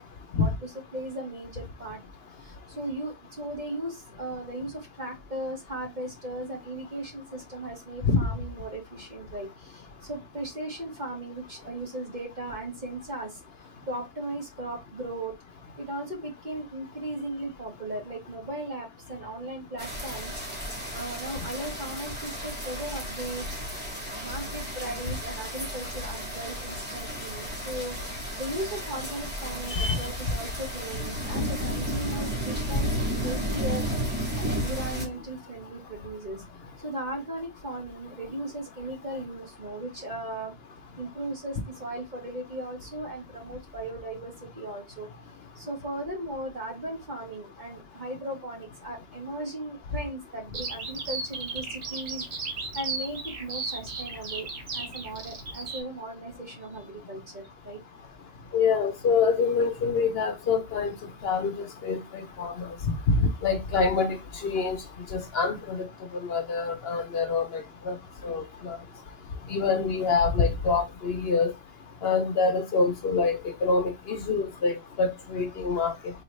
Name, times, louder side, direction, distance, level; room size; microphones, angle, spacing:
voice 1, 0.4-2.0 2.4-13.3 13.9-15.4 15.8-20.4 20.9-23.5 24.2-27.9 28.4-32.9 33.2-33.8 34.4-36.4 36.8-40.6 41.0-45.1 45.6-52.2 52.7-54.5 54.7-57.8, right 1 dB, 40° right, 1.6 m, -37 dB
sound 1, 19.8-35.0, equal, 10° right, 1.8 m, -33 dB
voice 2, 29.7-30.0 58.5-60.9 61.2-62.7 63.2-64.2 64.4-64.8 65.1-65.9 66.3-68.0 68.2-68.8 69.5-71.5 72.0-75.9, left 4 dB, 65° left, 0.9 m, -26 dB
Bird vocalization bird call bird song, 50.5-55.8, right 4 dB, 70° right, 1.2 m, -35 dB
4.0 x 2.9 x 3.2 m
omnidirectional pair, 1.2 m